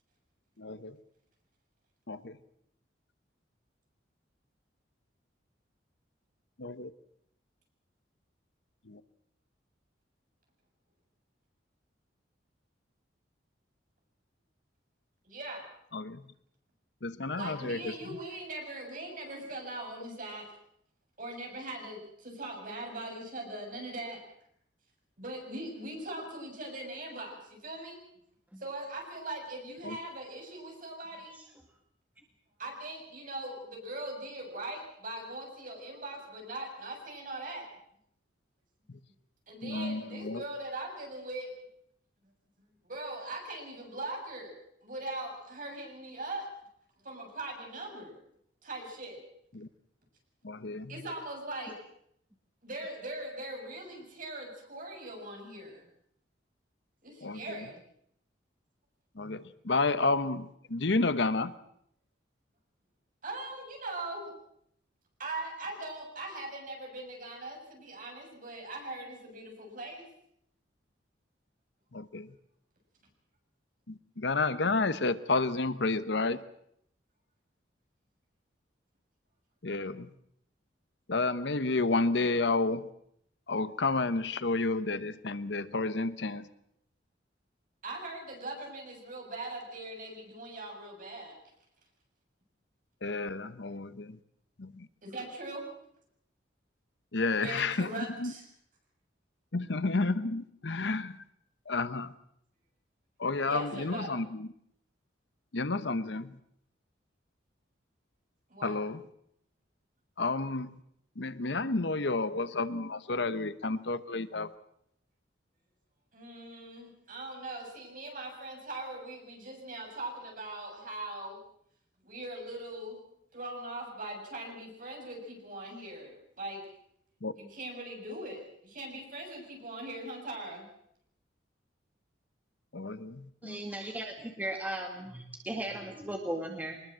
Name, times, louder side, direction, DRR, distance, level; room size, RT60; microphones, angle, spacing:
voice 1, 0.6-1.0 2.1-2.4 6.6-6.9 8.9-9.0 15.9-16.2 17.0-18.0 39.6-40.4 49.5-49.7 50.4-50.9 57.2-57.4 59.2-61.5 71.9-72.3 73.9-76.4 79.6-80.1 81.1-82.9 83.5-86.5 93.0-94.2 94.6-94.9 97.1-98.3 99.5-101.2 101.7-102.2 103.2-104.5 105.5-106.4 108.6-109.0 110.2-110.8 111.2-114.5 127.2-127.3 132.7-133.6, left 3 dB, 65° left, 14 dB, 1.0 m, -31 dB
voice 2, 15.2-15.7 17.3-20.5 21.2-24.2 25.2-28.0 28.6-31.4 32.6-37.7 39.0-39.1 39.5-41.5 42.8-44.5 44.8-46.5 47.0-48.1 48.6-49.2 50.9-51.8 52.6-55.9 57.0-57.8 59.2-59.3 63.2-64.3 65.2-70.1 87.8-91.4 95.0-95.7 97.3-98.5 103.4-104.2 108.5-108.8 116.1-121.4 122.0-123.0 123.3-126.6 127.4-130.7, right 2 dB, 45° right, 1 dB, 7.4 m, -41 dB
voice 3, 133.4-136.8, right 1 dB, 10° right, 2 dB, 2.1 m, -37 dB
23.5 x 20.5 x 7.6 m, 0.71 s
head